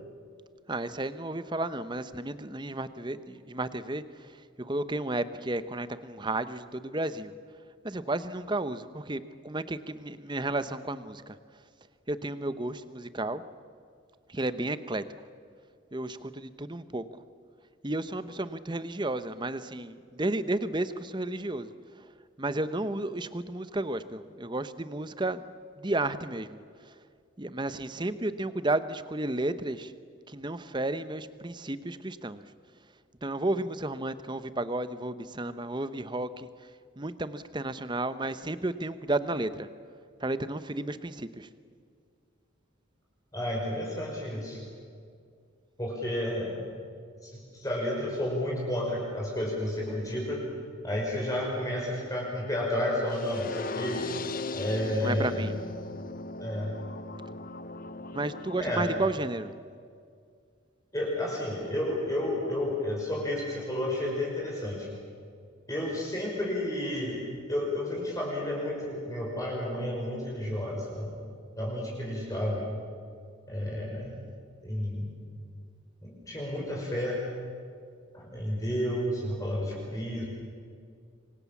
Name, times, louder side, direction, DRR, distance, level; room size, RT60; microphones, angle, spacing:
voice 1, 0.7-4.0 4.6-7.3 7.8-11.4 12.1-13.4 14.3-15.0 15.9-17.0 17.8-21.7 22.4-25.4 25.8-26.6 27.4-29.9 30.3-32.4 33.2-36.5 37.0-39.7 40.2-41.5 55.0-55.5 58.1-59.5, right 2 dB, 20° right, 12 dB, 0.9 m, -32 dB
voice 2, 43.3-44.6 45.8-46.6 47.2-50.4 50.8-54.0 54.5-55.5 56.4-56.7 58.6-58.9 60.9-64.9 65.7-71.2 71.6-72.7 73.5-74.2 74.6-75.1 76.0-77.3 78.1-80.2, left 1 dB, 15° left, -3 dB, 5.7 m, -31 dB
sound 1, 53.1-59.1, left 3 dB, 45° left, 1.0 m, -38 dB
27.0 x 24.5 x 7.3 m, 2.2 s
head